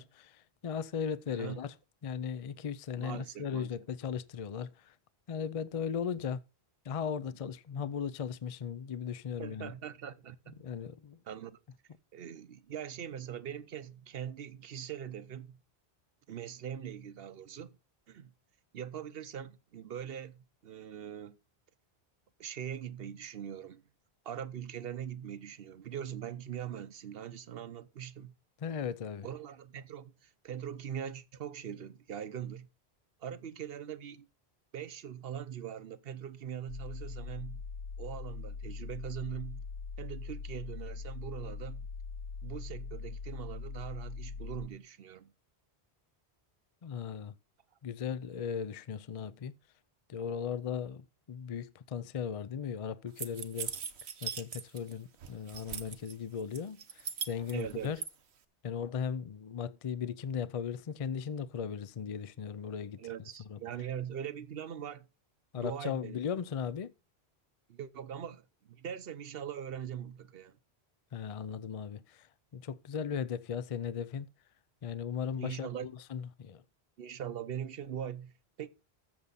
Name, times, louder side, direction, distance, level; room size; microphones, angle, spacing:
voice 1, 0.0-1.7 2.0-4.9 5.3-6.4 6.8-9.7 10.6-11.2 28.6-29.3 46.8-47.3 47.8-49.5 50.1-53.7 54.2-58.0 58.6-63.0 63.5-63.6 65.5-66.9 71.1-72.3 72.5-74.3 74.8-76.6, left 7 dB, 45° left, 0.5 m, -37 dB
voice 2, 1.3-1.6 3.0-3.7 9.4-10.6 11.3-11.6 12.1-15.6 16.3-17.8 18.1-18.3 18.7-21.4 22.4-23.8 24.2-28.3 29.2-32.7 33.2-34.3 34.7-37.6 38.0-39.6 40.0-41.9 42.4-45.3 57.5-57.9 63.0-65.1 65.6-66.2 67.7-70.6 75.4-75.9 77.0-78.7, right 9 dB, 65° right, 0.9 m, -42 dB
sound 1, 36.7-44.7, left 5 dB, 80° left, 1.1 m, -41 dB
sound 2, 53.2-54.9 55.2-56.1 56.5-58.1, right 7 dB, 85° right, 1.2 m, -39 dB
13.5 x 7.1 x 4.0 m
omnidirectional pair, 1.1 m